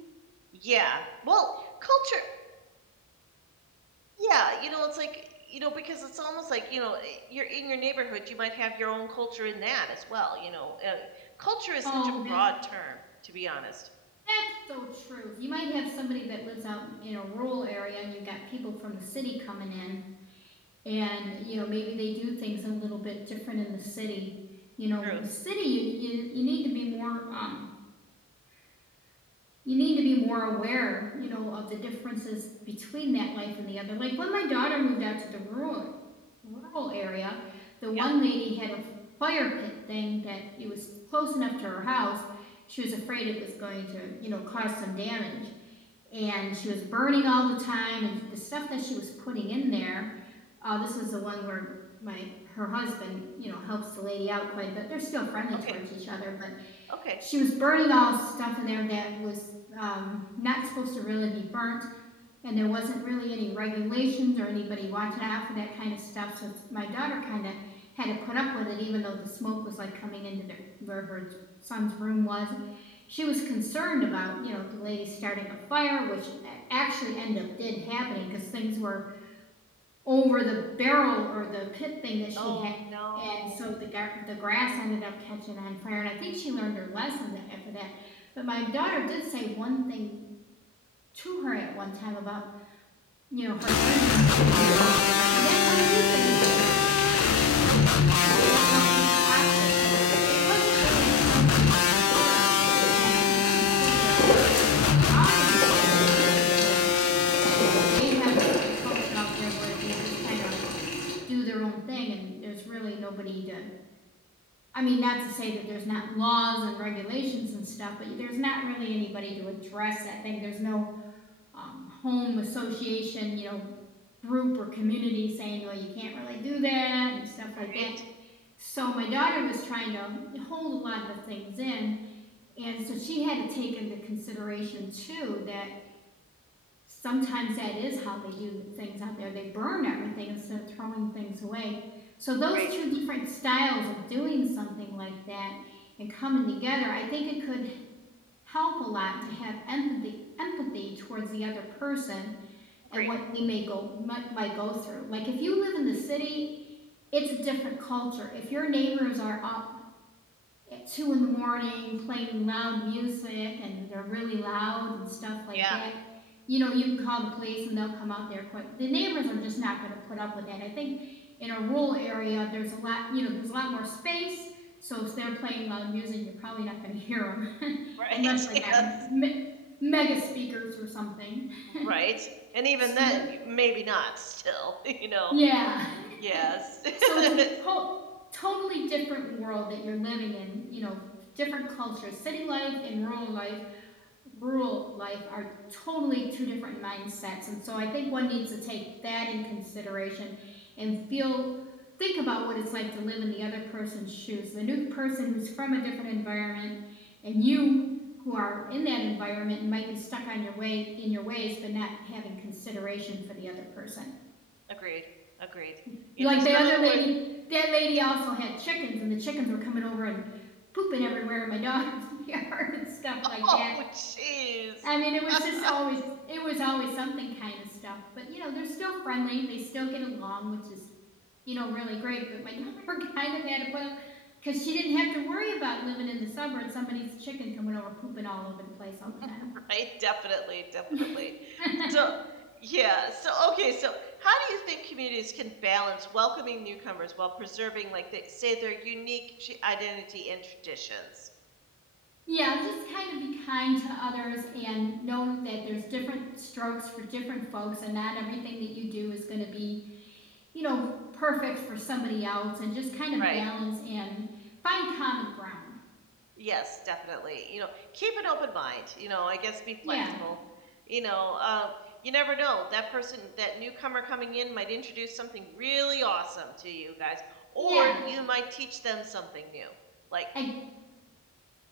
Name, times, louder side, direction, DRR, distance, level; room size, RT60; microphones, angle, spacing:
voice 1, 0.5-2.2 4.2-5.1 5.5-11.9 12.3-13.0 13.2-13.9 25.0-25.2 38.0-38.1 55.7-55.8 56.9-57.2 82.4-83.6 97.6-98.0 127.6-127.9 142.5-142.7 152.9-153.1 165.5-165.8 178.0-178.8 181.8-182.2 182.5-185.3 186.2-187.5 214.8-215.1 215.4-215.7 216.2-217.0 223.4-224.8 225.3-225.7 239.2-239.3 239.7-240.9 241.1-241.6 241.9-242.1 242.6-251.1 263.2-263.4 266.4-270.4 270.9-271.7 272.0-277.2 277.5-279.7 280.1-280.3, right 7 dB, 65° right, 10 dB, 0.4 m, -30 dB
voice 2, 11.8-12.4 14.3-20.0 20.4-20.5 20.9-24.3 24.8-27.7 29.7-32.4 32.8-35.8 36.4-38.8 39.2-40.9 41.1-45.5 46.1-50.1 50.6-51.7 52.0-56.9 57.2-59.4 59.7-61.9 62.4-71.2 71.7-79.3 80.1-82.7 83.2-90.2 91.1-92.4 93.3-96.9 98.0-104.2 104.5-106.8 107.5-110.6 111.3-113.7 114.7-120.9 121.5-123.7 124.2-128.0 128.6-131.9 132.6-135.7 137.0-141.7 142.2-147.8 148.5-152.3 152.9-156.5 157.1-159.6 160.7-165.9 166.5-174.4 174.8-179.3 179.8-181.9 183.0-183.2 185.3-186.5 187.1-187.4 187.6-187.8 188.3-191.0 191.4-193.9 194.4-201.5 202.0-207.8 208.2-214.1 216.2-217.1 217.5-220.4 220.7-223.7 224.8-226.0 226.3-230.8 231.5-239.5 240.9-241.3 241.6-241.9 252.3-260.3 260.5-264.2 264.6-265.8 269.8-270.2 277.6-278.0 280.3-280.5, equal, 10° left, -2 dB, 1.8 m, -32 dB
sound 1, 93.6-111.2, left 1 dB, 35° left, 2.1 m, -29 dB
sound 2, 93.7-108.0, left 8 dB, 70° left, 0.3 m, -23 dB
13.5 x 7.1 x 4.0 m, 1.2 s
head